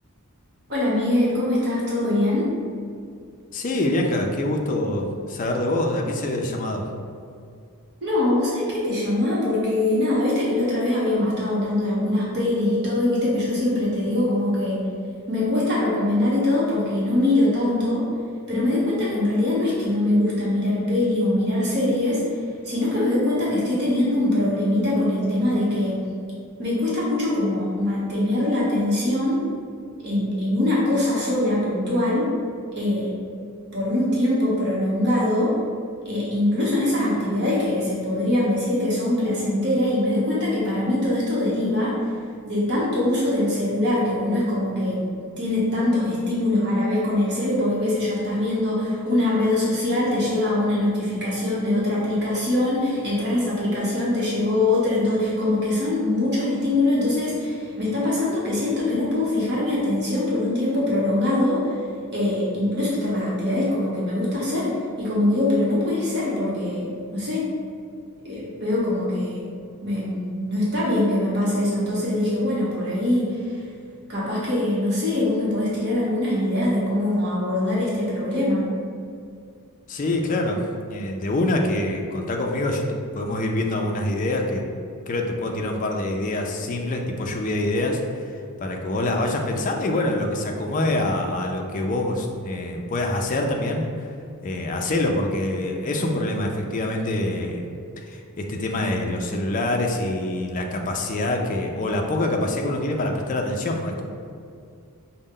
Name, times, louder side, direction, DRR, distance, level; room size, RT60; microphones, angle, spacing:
voice 1, 0.7-2.5 8.0-14.8 15.3-18.0 18.5-22.2 22.6-26.0 26.6-29.4 30.0-32.3 32.8-33.1 33.7-35.5 36.0-41.9 42.4-45.1 45.4-61.7 62.1-67.5 68.2-69.5 69.8-73.3 74.1-78.7, left 1 dB, 50° right, -7 dB, 1.0 m, -23 dB
voice 2, 3.5-6.9 79.9-84.7 85.1-88.2 88.6-94.1 94.4-97.6 98.0-104.0, left 1 dB, 35° left, 2 dB, 0.4 m, -25 dB
5.2 x 2.1 x 3.6 m, 2.3 s
head